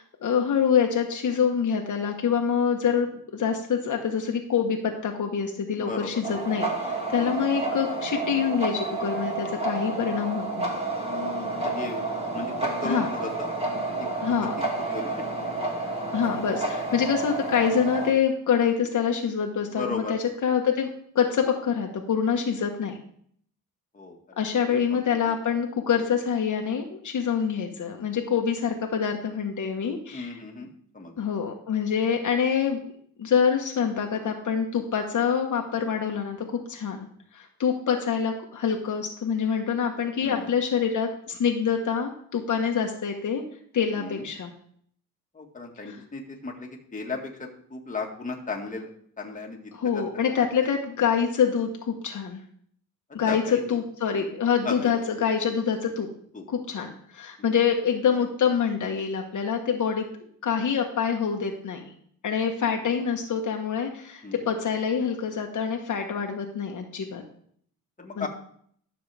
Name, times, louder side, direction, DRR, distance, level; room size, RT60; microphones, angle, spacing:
voice 1, 0.0-4.8 5.0-10.7 12.8-13.1 14.2-14.5 16.1-20.9 21.1-23.0 24.4-30.4 31.2-32.8 33.2-36.4 36.7-37.1 37.3-43.4 43.7-44.5 45.8-46.0 49.7-52.4 53.1-56.1 56.5-60.0 60.4-61.9 62.2-67.2 68.1-68.3, left 7 dB, 55° left, 2 dB, 1.4 m, -26 dB
voice 2, 5.9-6.2 7.2-7.5 11.6-12.0 12.3-13.5 14.0-14.1 14.9-15.1 19.7-20.1 24.0-24.2 24.7-25.0 30.1-30.7 30.9-31.1 40.2-40.5 44.0-44.2 45.4-48.9 49.2-49.6 50.3-50.4 53.2-53.6 54.6-54.9 56.3-56.4 56.8-56.9 64.2-64.4 68.0-68.3, left 3 dB, 20° left, 0 dB, 1.8 m, -35 dB
sound 1, 6.2-18.1, right 2 dB, 15° right, 2.3 m, -30 dB
12.0 x 6.7 x 3.5 m, 0.62 s
cardioid pair, 90°, 36 cm